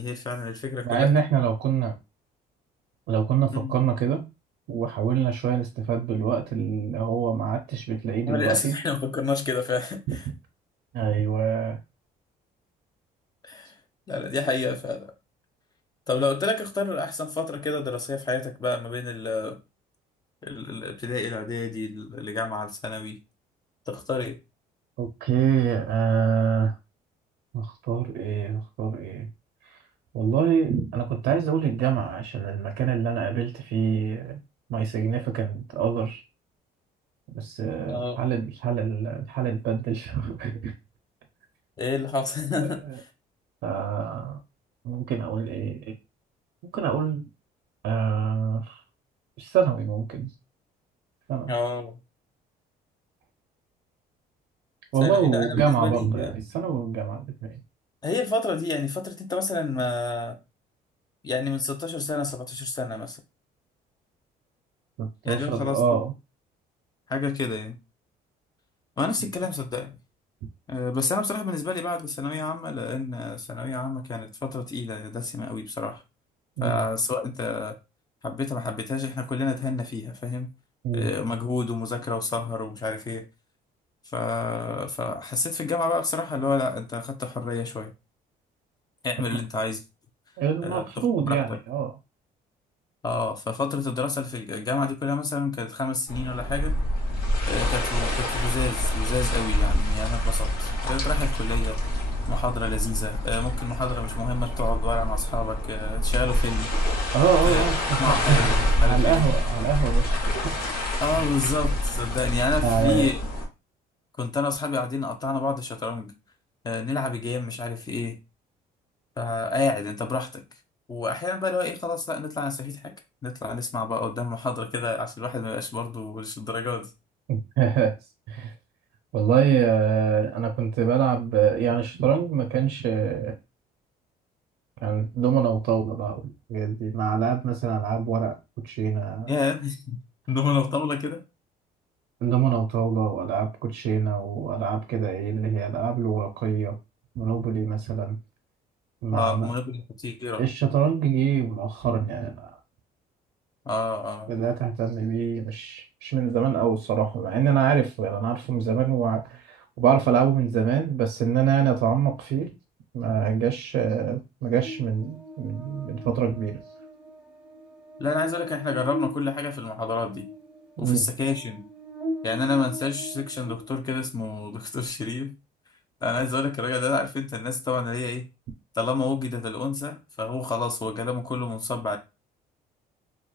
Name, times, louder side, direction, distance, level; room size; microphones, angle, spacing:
voice 1, 0.0-1.3 3.5-3.8 8.3-10.3 13.4-13.7 14.1-15.1 16.1-19.6 20.4-23.2 23.9-24.4 37.9-38.2 41.8-43.1 51.5-52.0 55.0-56.3 58.0-60.4 61.2-63.2 65.2-66.0 67.1-67.8 69.0-70.0 70.7-76.0 76.6-77.8 78.2-80.5 80.9-83.3 84.1-87.9 89.0-89.8 90.6-91.6 93.0-96.8 97.5-101.8 102.3-106.7 107.4-107.7 108.0-109.3 111.0-113.2 114.2-116.1 116.6-118.2 119.2-120.4 120.9-122.9 123.2-126.9 139.3-140.0 140.3-141.2 149.1-150.5 153.7-154.3 168.0-170.3 170.8-171.7 172.2-175.4 176.0-178.3 178.8-182.0, left 4 dB, 25° left, 0.4 m, -29 dB
voice 2, 0.8-2.0 3.1-4.3 4.7-8.8 10.1-10.2 10.9-11.8 25.0-26.8 27.5-29.3 29.6-29.8 30.1-34.4 34.7-36.2 37.3-40.7 42.6-43.0 43.6-44.4 44.8-46.0 46.7-47.2 47.8-48.8 49.4-50.3 51.3-51.5 54.9-57.6 65.0-66.1 76.6-76.8 80.8-81.1 90.4-91.9 107.1-110.7 112.6-113.1 127.3-127.9 128.3-128.5 129.1-133.4 134.8-138.3 138.6-139.3 142.2-146.7 147.2-148.2 149.0-149.5 150.4-152.6 154.3-162.5 162.9-166.6 170.8-171.0, right 8 dB, 70° right, 0.4 m, -25 dB
sound 1, 96.1-113.4, left 1 dB, 65° left, 1.2 m, -25 dB
Buzz, 164.6-174.0, equal, 5° right, 0.9 m, -39 dB
3.0 x 2.3 x 2.2 m
cardioid pair, 110°, 17 cm